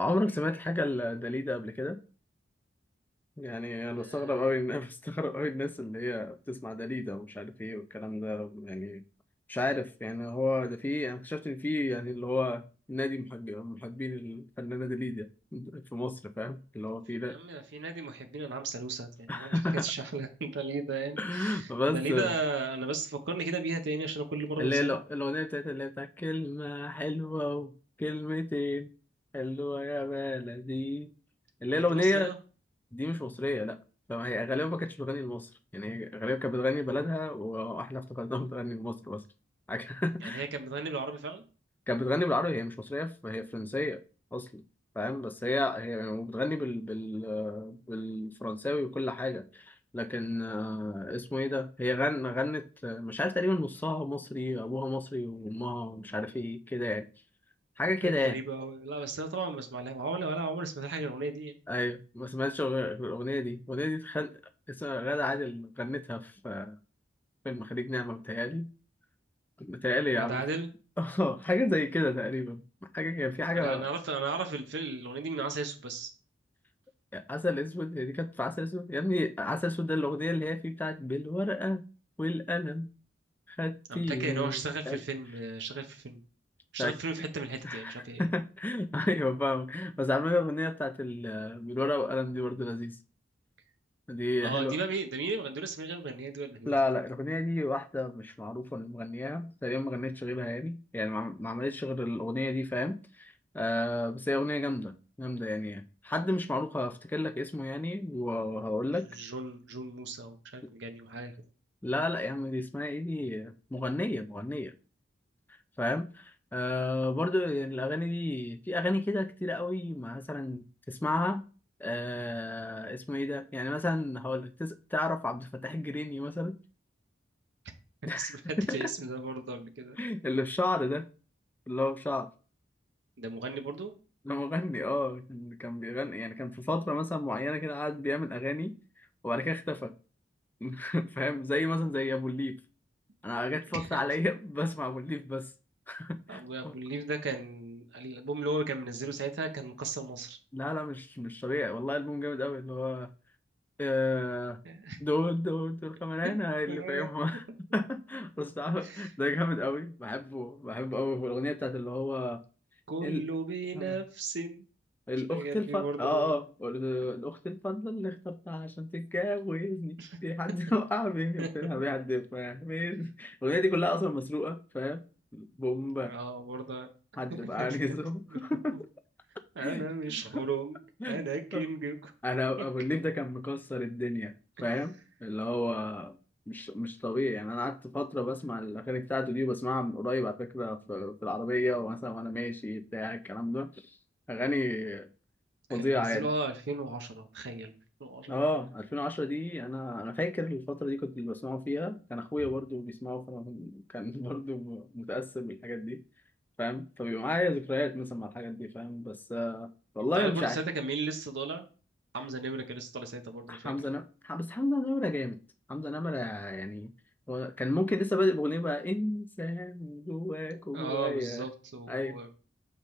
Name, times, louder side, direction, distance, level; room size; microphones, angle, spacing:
voice 1, 0.0-2.0 3.4-9.0 9.5-12.6 12.9-17.4 19.3-19.9 21.2-22.3 24.6-27.7 28.0-28.9 29.3-31.1 31.6-32.3 32.9-33.8 34.1-39.2 39.7-40.4 41.9-44.0 44.3-44.6 45.0-57.1 57.8-58.4 61.7-64.3 64.7-66.8 67.4-68.7 69.6-70.4 71.0-72.6 72.9-73.9 77.1-81.8 82.2-82.9 83.5-84.6 84.9-85.0 86.8-86.9 87.6-93.0 94.1-94.8 96.7-109.1 111.8-114.7 115.8-121.4 121.8-126.6 128.0-128.9 130.0-131.1 131.7-132.3 134.2-138.7 139.2-139.9 140.6-142.6 143.2-145.5 145.9-146.8 150.5-153.1 153.8-154.6 155.0-157.4 157.7-162.4 163.0-163.3 163.7-164.0 165.1-170.0 170.2-175.0 175.3-176.1 177.2-178.8 179.6-180.5 181.0-181.2 181.5-181.6 182.2-184.3 184.6-186.2 186.5-193.9 194.3-195.1 195.7-196.3 198.3-206.0 206.6-209.7 210.0-210.6 213.5-215.4 215.7-216.9 217.3-221.5 221.9-222.2, left 1 dB, 10° left, 0.4 m, -32 dB
voice 2, 3.9-4.5 17.2-25.0 31.7-32.4 40.2-41.4 58.0-61.6 70.1-70.7 73.5-76.1 83.9-86.2 86.7-88.3 94.4-96.7 109.0-111.3 128.0-130.0 133.2-133.9 143.7-143.9 146.3-150.4 154.6-155.0 156.2-156.4 156.7-157.1 158.8-159.1 162.9-164.6 165.3-166.4 170.0-170.2 171.4-171.5 176.0-176.9 177.3-177.7 179.6-180.8 181.1-182.1 182.6-182.7 195.7-197.7 198.0-198.4 210.1-211.6 212.1-213.7 220.7-222.3, right 3 dB, 70° right, 0.7 m, -35 dB
6.6 x 5.4 x 3.1 m
head